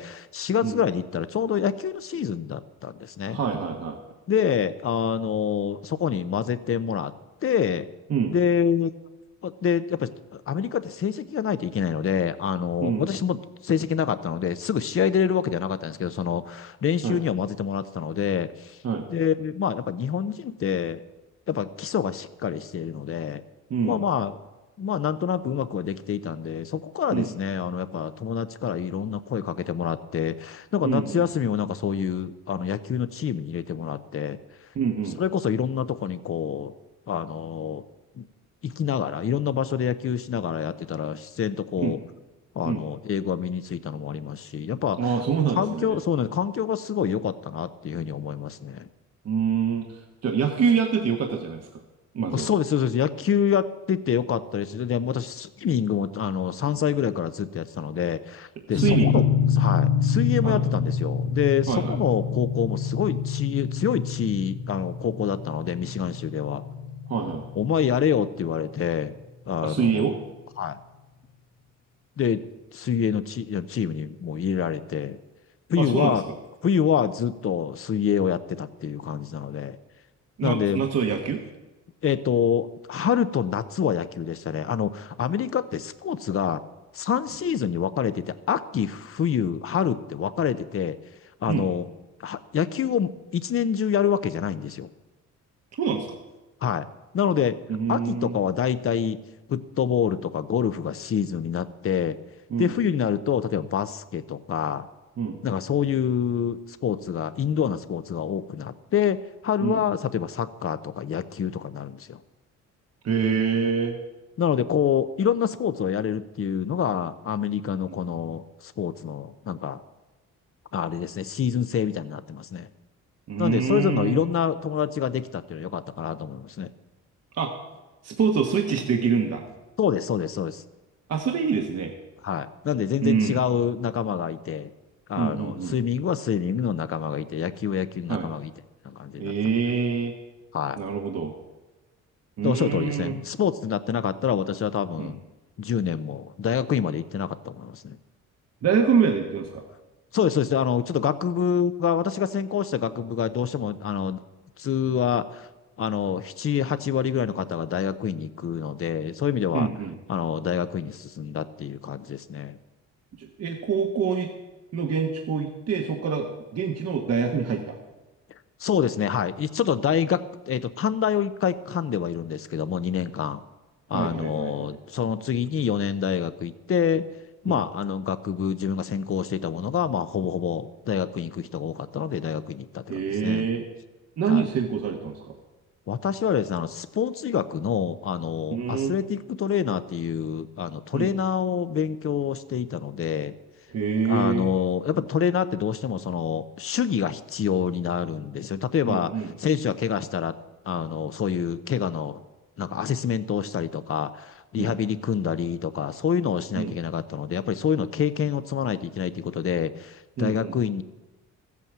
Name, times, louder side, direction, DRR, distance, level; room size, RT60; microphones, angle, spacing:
voice 1, 0.0-3.4 4.3-7.1 7.4-7.9 8.3-8.9 9.4-18.8 19.1-21.0 21.5-23.4 23.8-24.4 24.8-34.4 35.2-36.7 37.1-37.8 38.2-38.3 38.6-42.0 42.5-45.0 45.5-48.9 52.3-59.2 59.6-66.6 67.6-69.1 69.5-70.1 70.6-70.8 72.2-72.4 72.7-75.2 75.7-76.2 76.6-79.8 80.4-80.8 82.0-86.6 86.9-91.0 91.4-91.8 92.2-94.9 96.6-96.9 97.1-97.6 97.9-99.2 99.5-102.2 102.6-104.9 105.4-109.2 109.4-112.2 114.4-119.8 120.7-122.7 123.4-126.7 129.8-130.6 132.2-134.7 135.1-138.5 138.8-139.3 140.5-140.8 142.4-145.2 145.6-148.0 150.1-154.2 154.6-155.5 155.8-159.7 160.1-162.6 168.6-170.2 170.5-173.4 173.9-177.0 177.4-183.5 184.3-184.5 185.9-193.3 194.1-199.1 199.4-200.3 200.7-202.2 202.6-210.8, left 8 dB, 45° left, 14 dB, 0.8 m, -26 dB
voice 2, 3.3-4.0 8.1-8.3 12.8-13.1 17.0-17.2 18.8-19.1 23.7-24.0 27.1-27.3 30.8-31.2 34.7-35.2 41.8-42.0 42.7-42.8 45.0-46.0 49.2-51.7 52.1-52.5 58.7-59.2 60.4-60.6 61.7-62.0 67.1-67.4 69.6-70.2 75.8-76.2 80.4-81.4 91.5-91.7 95.8-96.2 97.7-98.4 102.5-102.7 105.2-105.4 109.6-109.8 113.0-114.0 123.3-124.2 127.3-127.5 128.0-129.4 131.1-131.9 133.0-133.4 135.2-135.8 138.1-138.3 139.2-140.1 140.8-141.3 142.4-143.1 145.0-145.1 148.6-149.6 159.5-159.9 163.2-164.3 164.7-167.7 173.9-174.7 177.5-177.6 182.9-183.7 184.2-185.3 188.5-188.9 190.9-191.1 193.7-194.5 198.8-199.3 204.6-204.8 206.5-206.7 210.2-210.6, right 6 dB, 55° right, 3 dB, 1.4 m, -25 dB
sound 1, 58.7-68.9, left 7 dB, 30° left, 1.3 m, -27 dB
14.0 x 8.4 x 7.4 m, 1.1 s
cardioid pair, 90°, 30 cm